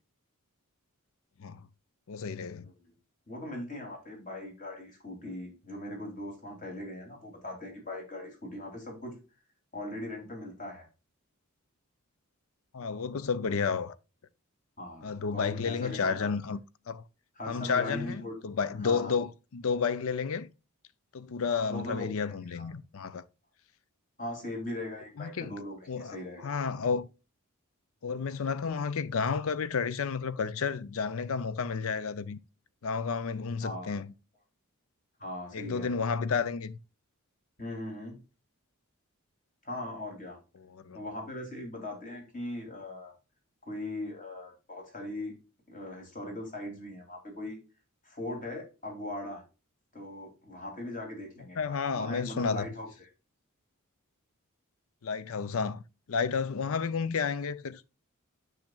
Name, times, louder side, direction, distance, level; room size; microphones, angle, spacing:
voice 1, 2.1-2.7 12.7-14.0 15.0-16.6 16.9-17.0 17.5-20.5 21.1-23.2 25.2-25.6 25.9-26.2 26.4-27.1 28.0-32.4 32.8-34.1 35.5-36.8 40.6-41.0 51.6-52.7 55.0-55.8 56.1-57.8, left 5 dB, 65° left, 0.5 m, -31 dB
voice 2, 3.3-9.1 9.7-10.9 14.8-16.3 17.3-18.4 18.8-19.2 21.6-22.7 24.2-26.5 33.6-34.0 35.2-36.0 37.6-38.2 39.6-40.4 40.9-43.1 43.6-45.3 45.7-47.6 48.0-49.4 49.9-53.1, left 1 dB, 35° left, 3.0 m, -40 dB
7.4 x 6.4 x 2.3 m
head